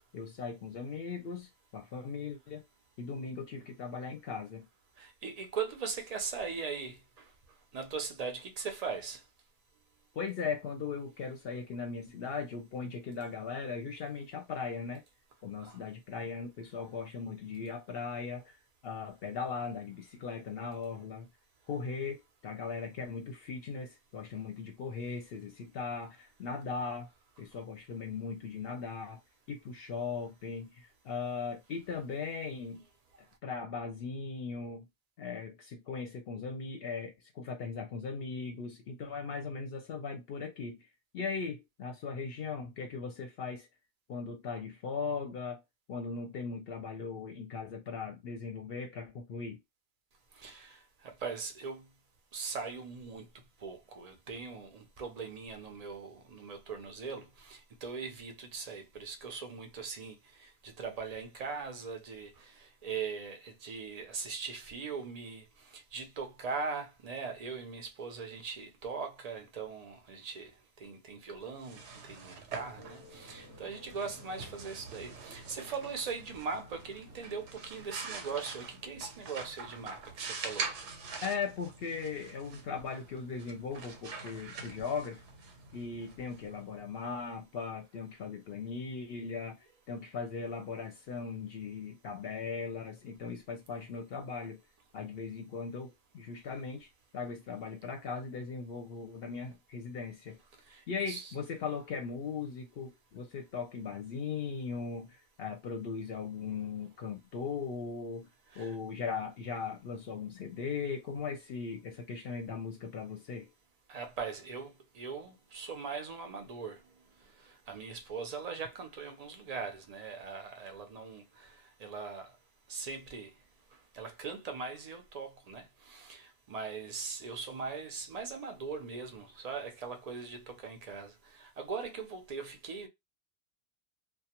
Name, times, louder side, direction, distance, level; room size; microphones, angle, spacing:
voice 1, 0.1-2.6 3.0-4.7 10.1-15.0 15.4-18.6 18.8-21.3 21.7-27.1 27.4-29.2 29.5-32.8 33.4-34.9 35.2-40.9 41.1-43.7 44.1-45.6 45.9-49.6 81.2-85.2 85.7-94.6 94.9-100.4 100.9-108.3 108.6-113.5, left 5 dB, 65° left, 0.7 m, -38 dB
voice 2, 5.0-7.0 7.7-9.2 15.6-15.8 50.4-51.8 52.3-53.3 53.6-65.4 65.7-70.5 70.8-71.8 72.1-80.7 100.7-101.3 108.5-108.7 113.9-116.8 117.7-122.3 122.7-123.3 123.9-132.9, right 5 dB, 50° right, 0.5 m, -40 dB
sound 1, 71.5-87.1, right 4 dB, 85° right, 1.0 m, -45 dB
sound 2, 72.8-78.9, left 2 dB, 25° left, 0.5 m, -57 dB
2.3 x 2.1 x 2.8 m
omnidirectional pair, 1.2 m